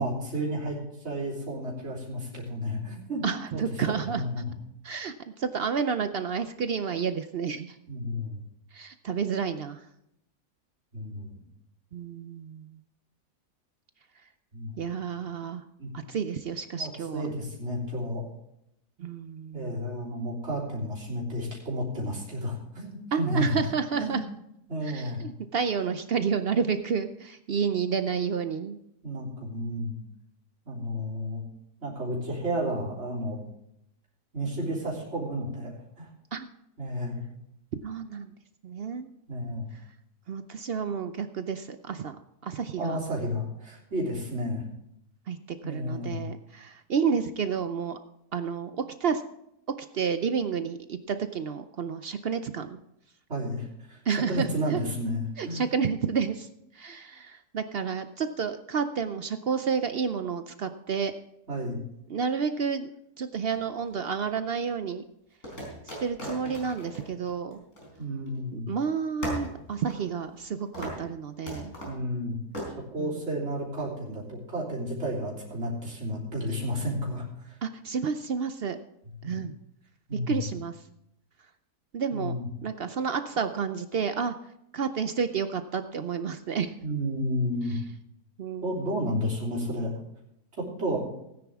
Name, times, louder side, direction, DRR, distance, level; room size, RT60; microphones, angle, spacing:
voice 1, 0.0-3.2 3.5-3.6 4.1-4.5 7.9-8.4 10.9-11.4 14.5-14.8 15.8-15.9 16.7-18.2 19.5-23.6 23.9-24.2 24.7-25.2 29.0-30.0 30.7-31.4 31.8-33.4 34.3-35.7 36.0-36.1 36.8-37.3 39.3-39.7 42.8-44.6 45.6-46.3 53.3-54.0 54.3-55.6 61.5-61.8 68.0-68.7 71.8-72.4 72.9-77.6 79.2-79.4 80.1-80.5 82.1-82.5 86.8-87.8 88.6-89.9 90.6-91.0, equal, 45° right, -5 dB, 3.6 m, -32 dB
voice 2, 3.2-4.2 4.8-7.8 8.7-9.9 11.9-12.8 14.8-15.6 15.9-17.3 19.0-19.8 23.1-24.2 24.8-28.8 36.3-36.5 37.8-38.3 38.6-39.1 40.3-42.2 42.4-43.0 45.3-48.0 48.3-49.2 49.8-52.8 54.0-54.8 55.4-61.1 62.1-62.9 63.2-65.0 66.0-67.6 68.5-71.8 73.0-73.3 77.6-78.8 79.2-79.5 80.3-80.8 81.9-82.3 82.6-84.3 84.7-86.8 88.4-88.8, right 6 dB, 65° right, 9 dB, 0.6 m, -30 dB
sound 1, 63.4-64.2 65.4-68.4 68.7-68.8 69.2-70.5 70.7-71.1 71.5-72.0 72.5-72.7, equal, 50° left, 4.8 m, -38 dB
17.0 x 9.8 x 3.6 m, 0.79 s
omnidirectional pair, 1.7 m